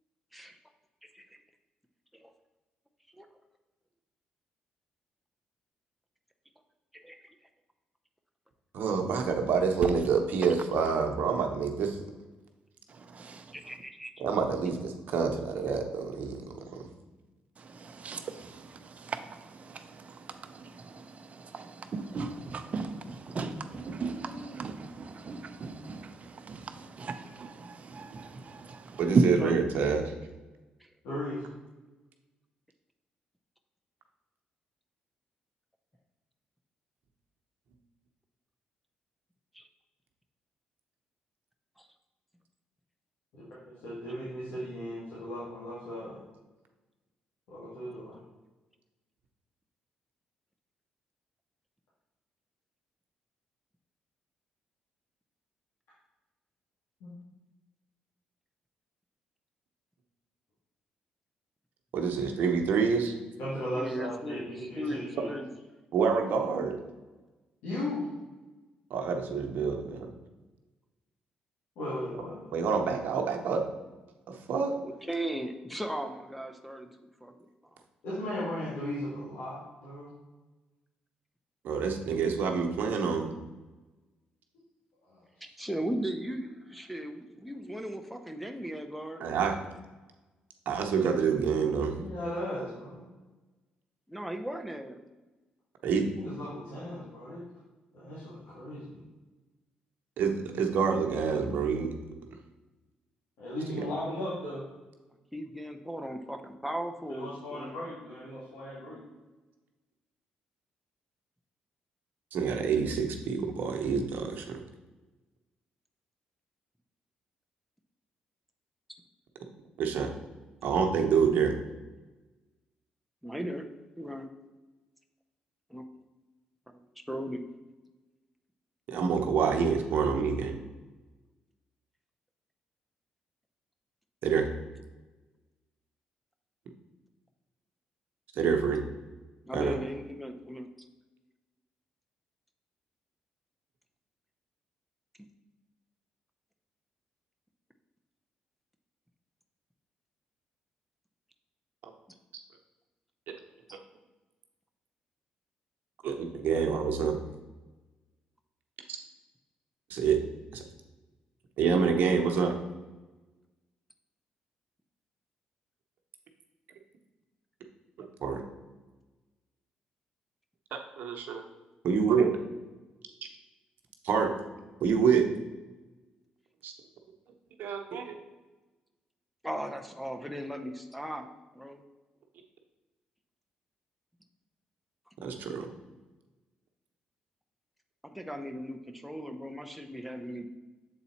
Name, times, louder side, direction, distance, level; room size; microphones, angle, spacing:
voice 1, 8.7-12.0 14.2-16.8 29.0-30.1 61.9-63.1 65.9-66.8 68.9-70.1 72.5-73.6 74.3-74.8 81.6-83.3 89.2-89.6 90.7-92.0 95.8-96.1 100.2-102.0 103.7-103.9 112.3-114.6 119.8-120.1 120.6-121.6 128.9-130.6 134.2-134.5 138.3-138.8 139.5-139.8 151.8-151.9 156.0-157.2 158.9-159.0 159.9-160.2 160.5-160.6 161.6-162.5 168.0-168.4 170.7-171.4 171.8-172.4 174.0-174.3 174.8-175.3 176.6-176.7 177.6-178.2 185.2-185.7, right 6 dB, 70° right, 0.9 m, -27 dB
voice 2, 12.9-13.8 17.6-29.3, right 4 dB, 45° right, 0.7 m, -35 dB
voice 3, 13.5-14.1 29.4-29.5 30.8-30.9 39.5-39.7 41.8-41.9 63.7-65.5 74.8-77.0 77.2-77.3 77.7-77.8 85.4-89.3 94.1-95.0 105.3-107.8 123.2-123.7 124.0-124.3 125.7-125.9 126.7-127.4 139.5-140.7 153.7-153.8 179.4-181.3 181.5-181.8 188.0-190.5, equal, ahead, 0.7 m, -37 dB
voice 4, 31.0-31.5 43.6-46.2 47.5-48.2 57.0-57.1 63.4-65.4 67.6-68.1 71.8-72.4 78.0-80.1 85.0-85.5 91.0-91.1 91.9-93.0 96.0-97.4 97.9-99.0 103.4-104.6 107.1-109.0, left 1 dB, 85° left, 2.2 m, -37 dB
7.1 x 4.0 x 4.2 m
supercardioid pair, 70°, 3 cm